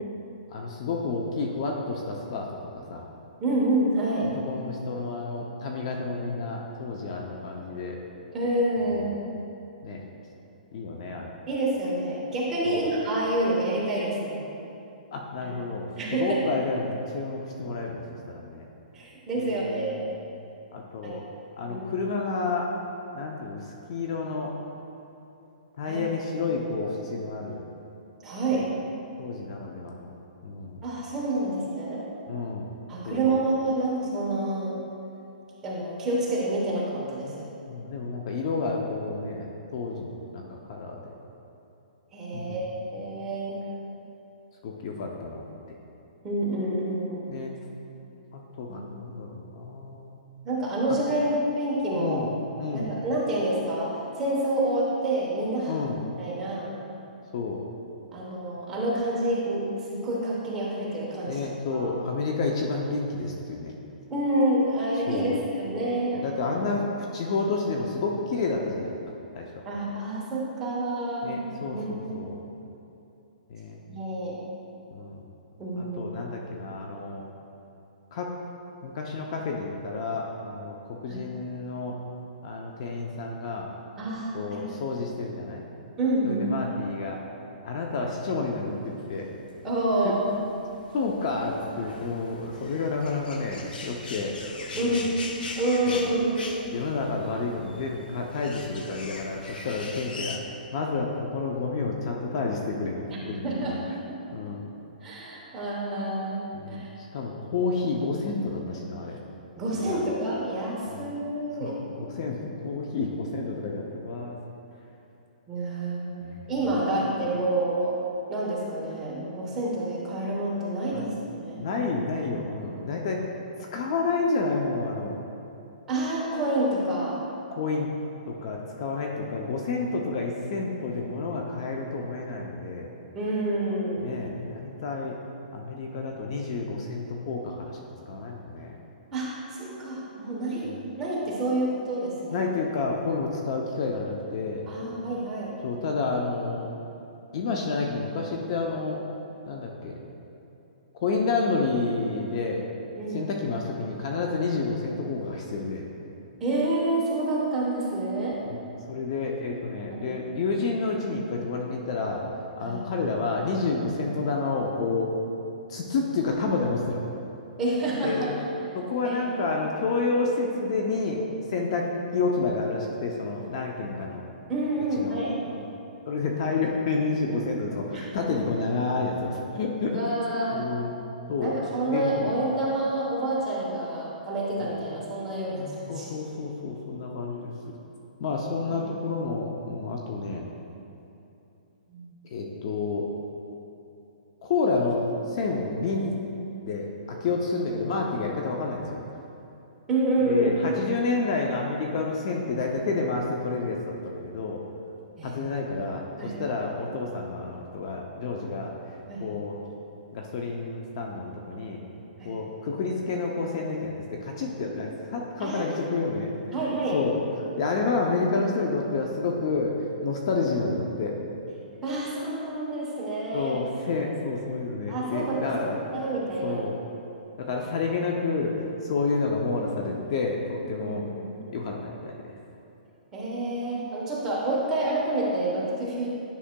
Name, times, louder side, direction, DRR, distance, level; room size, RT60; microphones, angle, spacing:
voice 1, 0.5-2.6 2.9-3.1 4.2-8.0 8.8-9.1 9.8-10.0 10.7-11.4 12.7-12.9 15.1-18.0 18.3-18.6 19.4-20.1 20.7-21.2 21.6-22.7 23.1-24.5 25.8-27.6 28.5-28.6 29.2-30.1 30.4-30.8 32.3-32.7 33.1-33.3 37.7-41.1 42.3-42.6 44.6-45.8 47.3-47.6 48.6-50.2 50.9-51.0 51.9-52.3 52.6-52.9 55.7-56.0 57.3-57.6 61.3-63.7 65.1-65.4 66.2-68.9 69.3-69.6 71.2-72.4 73.5-73.8 74.9-75.2 75.8-77.2 78.1-78.3 78.8-82.0 82.4-83.7 84.3-85.6 86.2-87.2 87.6-89.3 90.0-90.2 90.9-94.3 94.7-95.1 95.9-96.1 96.7-103.0 103.3-103.8 104.3-104.7 106.5-109.2 109.7-110.0 110.9-111.1 111.6-114.4 116.2-116.3 120.9-121.1 121.6-123.3 123.7-125.2 127.6-127.9 128.3-132.9 134.0-135.2 135.5-137.8 138.1-138.7 140.6-140.8 142.3-144.7 145.6-146.7 147.3-149.0 149.5-149.9 151.0-152.6 153.1-155.9 158.5-158.6 158.9-162.2 162.6-165.1 165.7-167.0 168.0-168.3 168.7-171.2 171.5-174.2 175.0-175.2 175.5-175.6 176.1-180.0 180.5-181.0 181.3-181.6 181.9-182.3 184.6-184.7 185.9-187.5 188.2-190.4 192.3-193.1 194.4-196.2 196.6-199.0 200.2-204.6 205.2-208.7 209.2-209.6 210.1-211.8 212.2-216.6 216.9-221.2 223.3-225.8 226.4-226.8 227.4-231.0 231.5-232.2, left 3 dB, 35° left, 1 dB, 0.5 m, -30 dB
voice 2, 3.4-4.3 8.3-9.2 11.5-14.4 16.0-16.4 18.9-20.1 21.0-21.2 21.7-22.0 25.8-26.0 28.2-28.7 30.8-32.0 32.9-34.8 35.6-37.5 42.1-43.6 46.2-47.3 48.7-48.8 50.4-52.2 52.7-55.8 56.2-56.7 58.1-59.6 59.9-61.4 61.7-61.9 64.1-66.2 69.6-72.3 73.9-74.4 75.6-76.2 81.1-81.2 84.0-84.6 86.0-86.7 89.6-90.3 94.8-95.1 95.6-96.6 103.1-103.8 105.0-106.9 109.6-111.8 115.5-116.2 116.5-118.0 118.3-121.7 125.9-127.2 133.1-134.1 139.1-140.7 141.0-142.4 144.7-145.6 153.0-153.2 156.4-158.4 159.9-160.2 162.6-162.8 167.6-168.1 169.0-169.2 174.5-175.3 177.9-178.0 179.9-180.7 181.4-186.1 188.6-188.8 191.9-192.1 199.9-200.5 205.2-205.4 206.2-206.4 209.1-209.2 212.2-212.3 215.4-215.6 216.5-217.0 221.8-223.6 224.9-225.6 225.9-226.7 227.5-227.6 230.8-231.4 233.1-236.1, right 1 dB, 10° right, -6 dB, 0.9 m, -28 dB
sound 1, 89.3-100.4, left 3 dB, 80° left, 0.7 m, -41 dB
10.0 x 5.6 x 2.2 m, 2.8 s
hypercardioid pair, 170°, 5 cm